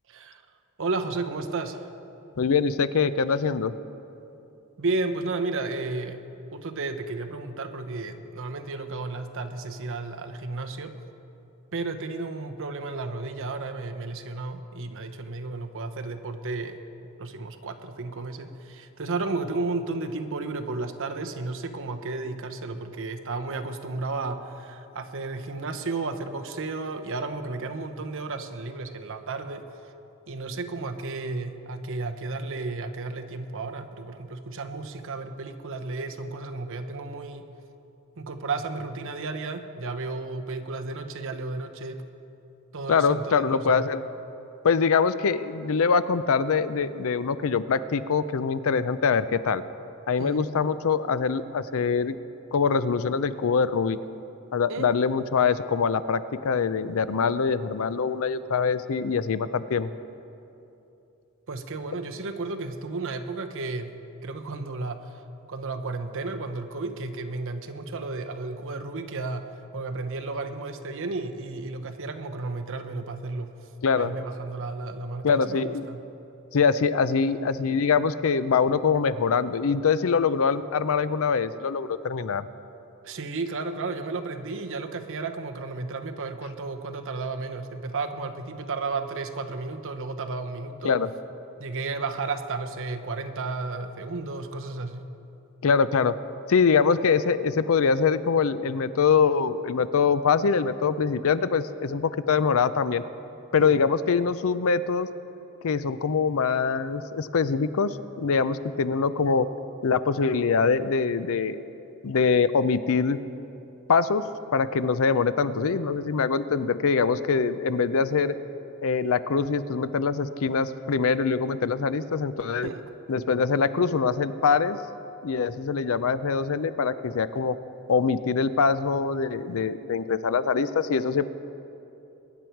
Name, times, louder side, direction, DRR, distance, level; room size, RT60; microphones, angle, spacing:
voice 1, 0.1-0.4 0.8-1.9 4.8-6.2 6.5-10.9 11.7-16.8 17.2-29.7 30.3-37.5 38.2-42.0 42.7-43.8 50.2-50.5 54.7-54.9 61.5-63.9 64.2-65.2 65.5-69.5 69.7-73.5 74.0-76.0 83.0-91.0 91.6-95.0 103.6-103.8 122.6-122.8, right 3 dB, 60° right, 6 dB, 0.9 m, -33 dB
voice 2, 2.4-3.7 42.9-44.0 44.6-49.6 50.1-52.1 52.5-54.0 54.5-59.9 73.8-74.1 75.2-75.8 76.5-82.4 90.8-91.1 95.6-96.1 96.5-103.0 103.5-105.1 105.6-109.5 109.8-111.7 112.0-113.2 113.9-114.2 114.5-118.3 118.8-122.7 123.1-124.8 125.2-127.5 127.9-131.3, left 5 dB, 65° left, 14 dB, 0.5 m, -23 dB
22.5 x 10.0 x 4.6 m, 2.9 s
head